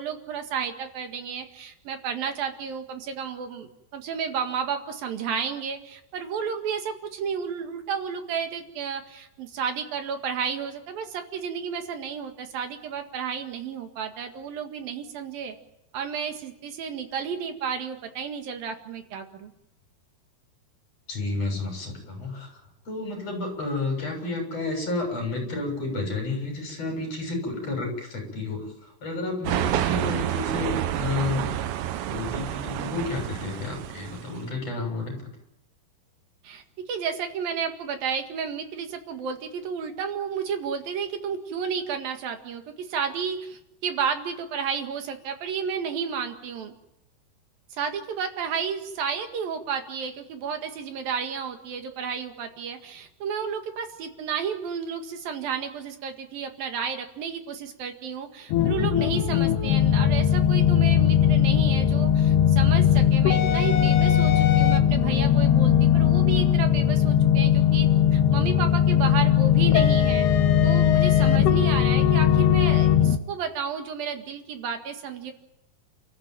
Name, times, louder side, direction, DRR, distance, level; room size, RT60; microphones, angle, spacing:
voice 1, 0.0-15.6 15.9-19.5 36.4-46.7 47.7-70.3 70.6-75.3, right 6 dB, 65° right, 5 dB, 3.5 m, -32 dB
voice 2, 21.1-22.6 22.9-31.4 32.1-35.2, left 3 dB, 35° left, 3 dB, 7.8 m, -31 dB
sound 1, 29.5-34.4, right 12 dB, 90° right, 3.2 m, -29 dB
sound 2, 58.5-73.2, left 9 dB, 75° left, 3.3 m, -19 dB
29.5 x 14.5 x 9.1 m, 0.86 s
omnidirectional pair, 4.8 m